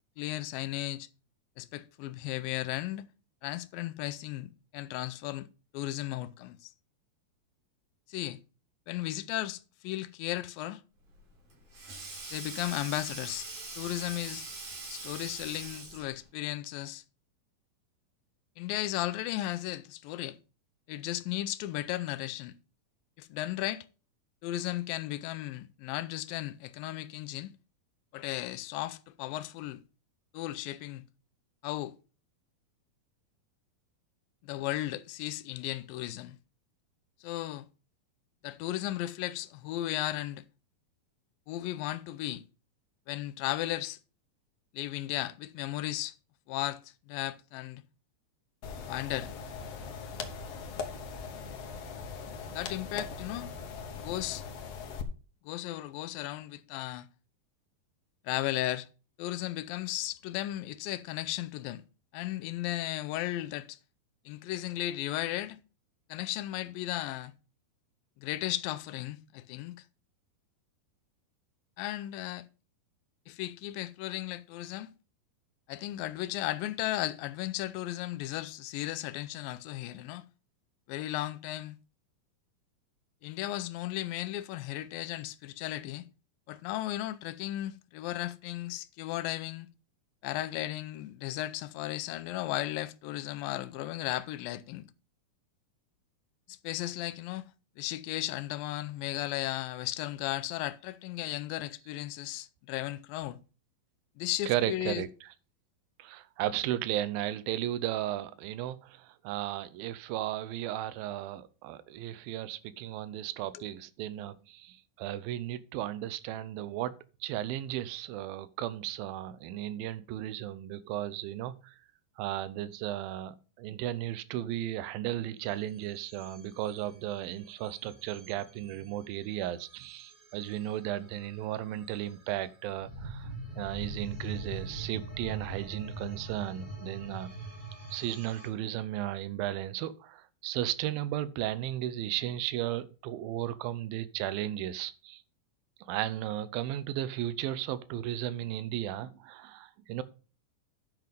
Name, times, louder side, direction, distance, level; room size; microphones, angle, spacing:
voice 1, 0.2-1.1 1.6-3.0 3.4-5.5 5.7-6.7 8.1-8.4 8.9-10.8 12.3-13.5 13.8-14.5 14.9-17.0 18.6-20.4 20.9-22.5 23.2-23.9 24.4-27.5 28.1-29.8 30.3-31.0 31.6-31.9 34.4-36.4 37.2-37.7 38.4-40.4 41.5-42.4 43.1-44.0 44.7-46.2 46.5-47.8 48.9-49.3 52.5-53.5 54.0-54.4 55.4-57.1 58.2-58.9 59.2-61.8 62.1-63.8 64.3-65.6 66.1-67.3 68.2-69.8 71.8-72.5 73.3-74.9 75.7-80.3 80.9-81.8 83.2-86.1 86.5-89.7 90.2-94.9 96.5-97.5 97.8-103.4 104.2-105.0 113.5-113.6, left 15 dB, 85° left, 2.4 m, -35 dB
Sink (filling or washing), 11.1-16.2, right 3 dB, 60° right, 5.5 m, -42 dB
sound 1, 48.6-55.0, left 5 dB, 70° left, 1.5 m, -40 dB
voice 2, 104.5-105.1 106.0-116.9 117.2-121.8 122.2-133.3 133.6-137.4 137.9-145.2 145.9-150.0, right 13 dB, 85° right, 2.5 m, -35 dB
sound 2, 125.4-138.5, right 2 dB, 30° right, 2.2 m, -44 dB
10.5 x 6.0 x 5.2 m
omnidirectional pair, 4.1 m